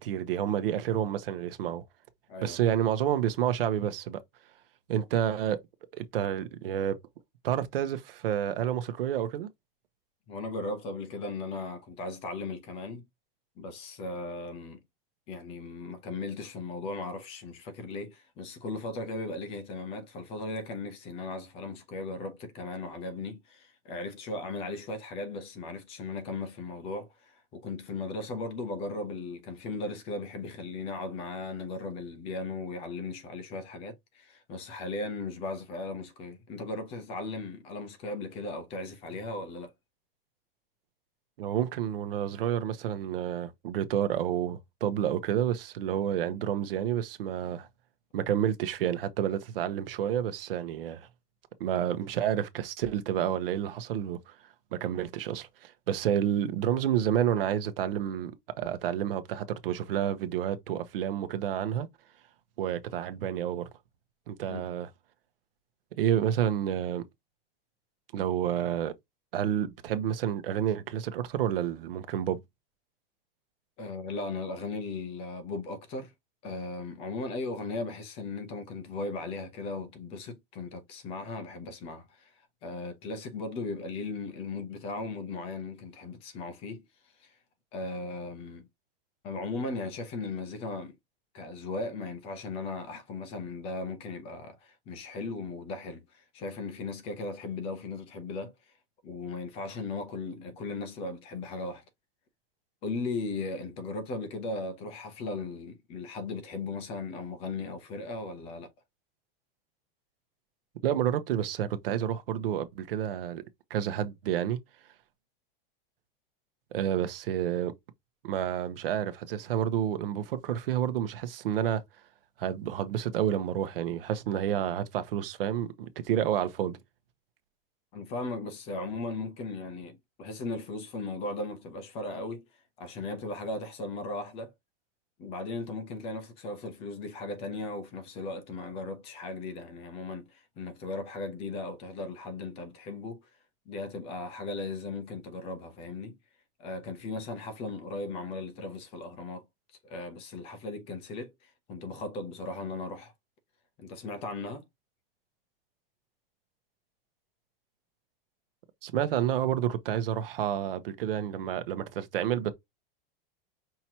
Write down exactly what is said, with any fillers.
كتير دي، هم دي اخرهم مثلا اللي يسمعوا. بس ايوه. يعني معظمهم بيسمعوا شعبي بس بقى. انت انت آه، تعرف تعزف آه، آلة موسيقية او كده؟ وانا جربت قبل كده ان انا كنت عايز اتعلم الكمان، بس آم، يعني ما كملتش في الموضوع، ما اعرفش مش فاكر ليه. بس كل فتره كده بيبقى ليك اهتمامات، فالفتره دي كان نفسي ان انا اعزف آلة موسيقيه. جربت الكمان وعجبني، عرفت شويه اعمل عليه شويه حاجات، بس ما عرفتش ان انا اكمل في الموضوع. وكنت في المدرسه برضو بجرب ال... كان في مدرس كده بيحب يخليني اقعد معاه نجرب البيانو ويعلمني شويه عليه شويه حاجات. بس حاليا مش بعزف آلة موسيقيه. انت جربت تتعلم آلة موسيقيه قبل كده او تعزف عليها ولا لا؟ لو ممكن وانا صغير مثلا آه، جيتار او طبلة او كده، بس اللي هو يعني درامز يعني، بس ما ما كملتش فيه يعني. حتى بدأت اتعلم شوية بس يعني آه، ما مش عارف كسلت بقى ولا ايه اللي حصل، وما كملتش اصلا. بس الدرامز من زمان وانا عايز اتعلم اتعلمها وبتاع، حتى كنت بشوف لها فيديوهات وافلام وكده عنها، وكانت عجباني اوي برضه. انت ايه مثلا آه، لو آه، هل بتحب مثلا الاغاني الكلاسيك اكتر ولا ممكن بوب؟ أه لا، انا الاغاني البوب اكتر. أم، عموما اي اغنيه بحس ان انت ممكن تفايب عليها كده وتتبسط وانت بتسمعها، بحب اسمعها. أه كلاسيك برضو بيبقى ليه الم- المود بتاعه، مود معين ممكن تحب تسمعه فيه. أم، عموما يعني شايف ان المزيكا كأذواق ما ينفعش ان انا احكم مثلا إن ده ممكن يبقى مش حلو وده حلو. شايف ان في ناس كده كده تحب ده وفي ناس بتحب ده، وما ينفعش ان هو كل كل الناس تبقى بتحب حاجه واحده. قول لي، انت جربت قبل كده تروح حفلة ل- لحد بتحبه مثلا او مغني او فرقة ولا لا؟ لا ما جربتش، بس كنت عايز اروح برضو قبل كده كذا حد يعني. آه، بس آه، ما مش عارف، حاسسها برضو لما بفكر فيها برضو مش حاسس ان انا هت- هتبسط قوي لما اروح يعني. حاسس ان هي هدفع فلوس فاهم كتيرة قوي على الفاضي. انا فاهمك، بس عموما ممكن يعني بحس ان الفلوس في الموضوع ده ما بتبقاش فارقة قوي، عشان هي بتبقى حاجة هتحصل مرة واحدة. وبعدين انت ممكن تلاقي نفسك صرفت الفلوس دي في حاجة تانية، وفي نفس الوقت ما جربتش حاجة جديدة. يعني عموما انك تجرب حاجة جديدة او تحضر لحد انت بتحبه، دي هتبقى حاجة لذيذة ممكن تجربها، فاهمني؟ آه كان في مثلا حفلة من قريب معمولة لترافيس في الأهرامات، آه بس الحفلة دي اتكنسلت. كنت بخطط بصراحة ان انا اروح. انت سمعت عنها؟ سمعت عنها برضو، كنت عايز اروحها قبل كده يعني، لما لما كانت تتعمل.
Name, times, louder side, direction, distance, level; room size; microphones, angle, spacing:
voice 1, 0.0-1.8 2.4-4.2 4.9-5.6 5.9-7.0 7.4-9.5 41.4-47.7 48.1-51.1 51.6-54.2 54.8-58.3 58.6-61.9 62.6-63.7 64.3-64.9 66.0-67.1 68.1-68.9 69.3-72.4 110.8-113.4 113.7-114.6 116.7-117.7 118.2-121.8 122.4-126.8 158.8-162.5, right 10 dB, 75° right, 1.0 m, -29 dB
voice 2, 10.3-13.1 13.6-14.8 15.3-39.7 64.5-64.6 73.8-76.1 76.4-82.3 82.6-86.8 87.2-87.3 87.7-88.7 89.2-91.0 91.3-98.5 99.0-101.8 102.8-108.7 127.9-132.4 132.8-134.5 135.2-143.3 143.7-146.2 146.6-149.5 149.8-153.1 153.8-154.6, left 3 dB, 20° left, 0.7 m, -37 dB
5.7 x 2.9 x 2.9 m
supercardioid pair, 175°, 29 cm